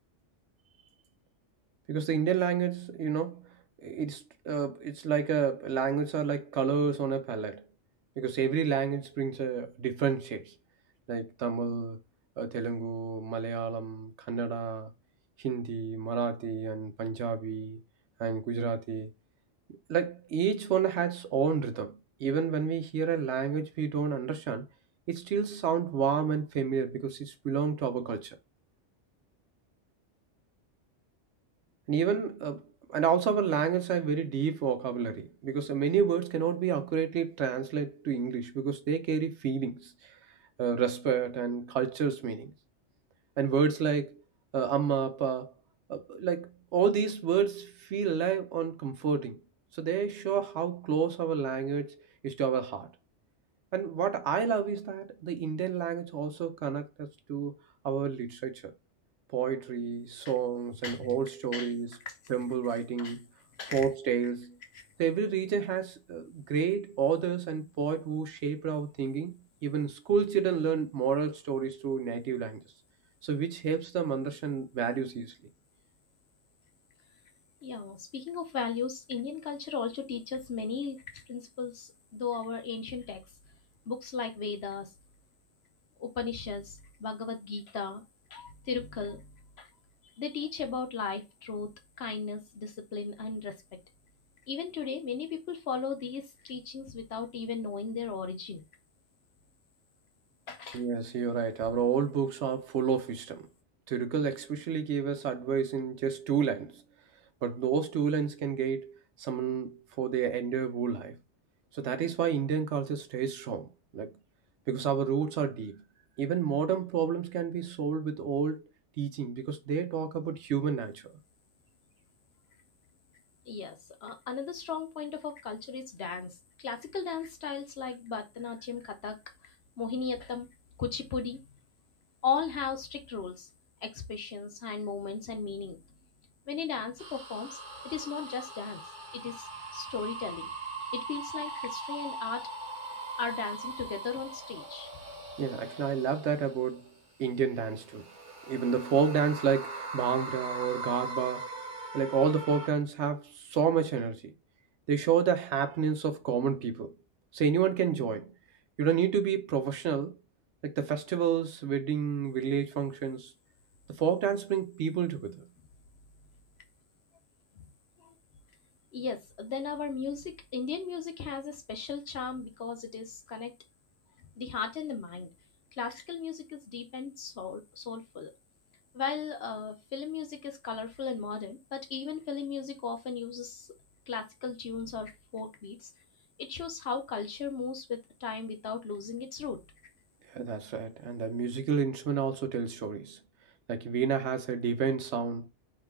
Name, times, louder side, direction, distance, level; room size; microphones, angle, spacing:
voice 1, 1.9-3.4 3.8-7.6 8.2-10.5 11.1-12.0 12.4-14.9 15.4-17.8 18.2-19.1 19.9-24.6 25.1-28.4 31.9-40.2 40.6-42.5 43.4-44.2 44.5-45.5 45.9-49.4 49.7-52.9 53.7-57.5 57.8-58.7 59.3-61.9 62.3-63.2 63.7-64.6 65.0-69.3 69.6-72.6 73.2-75.3 100.7-103.4 103.9-106.8 107.4-111.2 111.7-114.2 114.7-115.8 116.2-118.6 119.0-121.1 145.4-146.9 147.2-148.0 148.5-151.5 151.9-154.3 154.9-156.9 157.3-158.3 158.8-160.2 160.6-163.3 164.0-165.5 190.3-193.2 193.7-195.5, right 7 dB, 70° right, 1.0 m, -30 dB
voice 2, 60.8-61.2 61.5-61.7 62.1-62.2 63.0-63.1 63.6-63.8 64.7-64.9 77.6-83.2 83.9-84.9 86.0-88.0 88.3-89.3 89.6-89.7 90.2-91.7 92.0-93.5 94.5-98.6 100.5-100.8 123.5-129.2 129.4-130.5 130.8-131.4 132.2-133.5 133.8-135.8 136.5-137.6 137.8-138.8 139.1-140.5 140.9-142.4 143.2-144.9 167.6-167.7 168.0-168.1 168.9-173.5 174.4-175.3 175.7-178.3 178.9-183.7 184.1-185.9 186.4-189.6, left 6 dB, 65° left, 0.9 m, -36 dB
sound 1, 137.0-146.9 147.4-152.7, right 3 dB, 40° right, 1.2 m, -40 dB
3.7 x 2.8 x 4.5 m
omnidirectional pair, 1.2 m